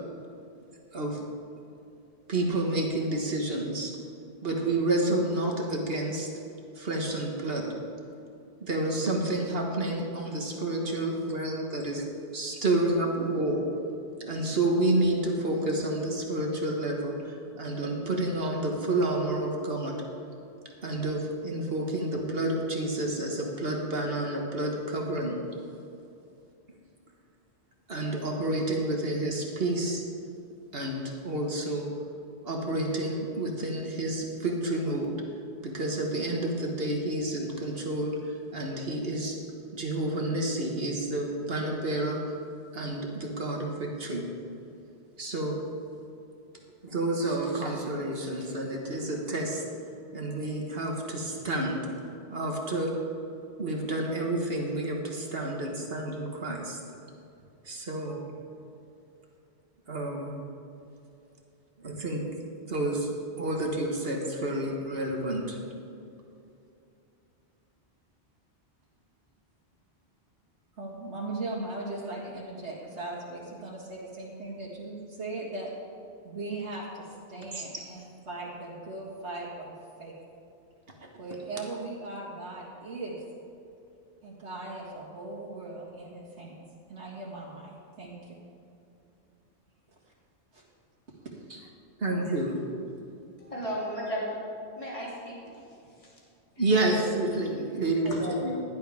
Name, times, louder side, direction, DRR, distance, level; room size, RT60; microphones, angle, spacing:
voice 1, 2.3-3.9 4.4-6.3 6.8-7.7 8.6-12.0 12.3-13.6 14.2-20.0 20.8-25.4 27.9-30.0 30.7-31.9 32.4-35.1 35.6-39.3 39.7-42.2 42.7-44.2 45.2-45.6 46.8-49.6 50.1-51.8 52.3-52.9 53.6-56.8 57.7-58.2 59.9-60.4 61.8-62.2 62.7-63.1 63.4-65.6 77.5-77.6 92.0-92.6 96.6-98.6, right 1 dB, 60° right, 0 dB, 1.7 m, -29 dB
voice 2, 70.8-75.7 76.2-79.7 80.0-80.1 81.2-83.2 84.2-86.6 86.9-88.4 90.5-90.6 91.2-91.4, right 2 dB, 85° right, -5 dB, 2.1 m, -38 dB
voice 3, 93.4-94.4 94.8-95.4 96.0-96.1 96.5-96.7 98.0-98.5, equal, 30° left, -6 dB, 2.9 m, -34 dB
16.0 x 11.5 x 3.5 m, 2.7 s
omnidirectional pair, 1.1 m